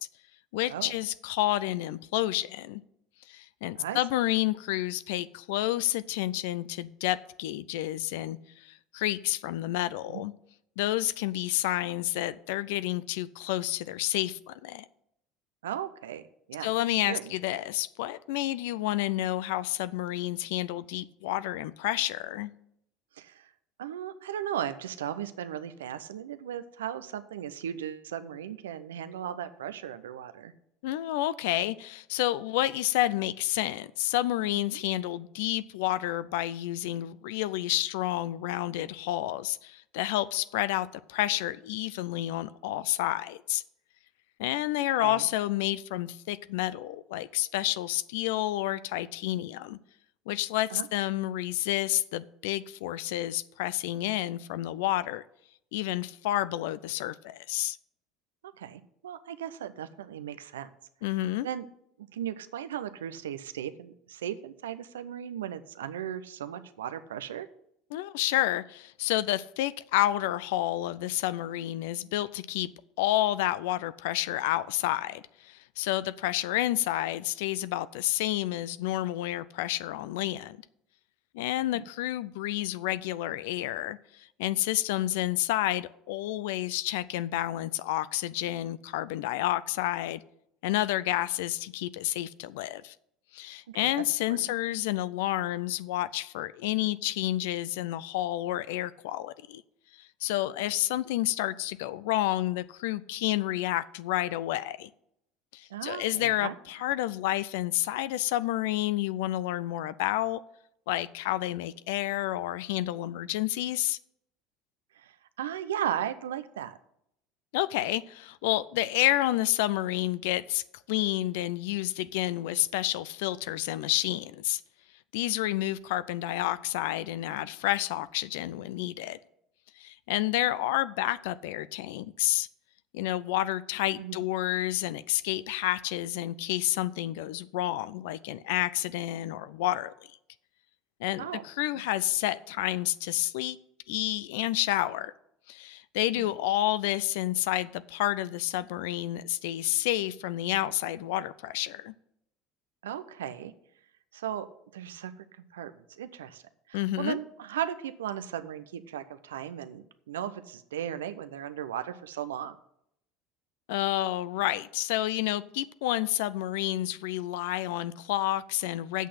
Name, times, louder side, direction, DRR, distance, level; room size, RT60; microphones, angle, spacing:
voice 1, 0.5-2.8 3.3-10.3 10.8-14.8 16.6-22.5 30.8-43.6 44.4-49.8 50.3-55.2 55.7-57.8 61.0-61.5 67.9-72.7 73.0-80.6 81.3-90.2 90.6-92.9 93.3-99.6 100.0-104.9 105.5-110.4 110.9-114.0 117.5-120.6 120.9-124.6 125.1-129.2 129.8-132.5 132.9-139.9 141.0-143.6 143.9-145.1 145.5-151.9 156.7-157.2 163.7-169.1, left 15 dB, 75° left, 16 dB, 0.4 m, -30 dB
voice 2, 15.6-16.2 16.5-16.7 17.1-17.3 23.2-23.5 23.8-30.5 34.7-34.8 44.8-45.3 50.7-50.9 58.4-60.7 61.4-61.7 62.0-67.5 81.7-81.9 93.7-94.0 94.3-94.5 105.7-106.5 114.9-116.8 134.0-134.2 141.2-141.5 146.1-146.3 152.8-153.5 154.1-154.5 154.7-156.4 156.7-162.6, right 10 dB, 85° right, 12 dB, 0.6 m, -36 dB
8.1 x 6.5 x 7.6 m, 0.74 s
hypercardioid pair, 75°, 0 cm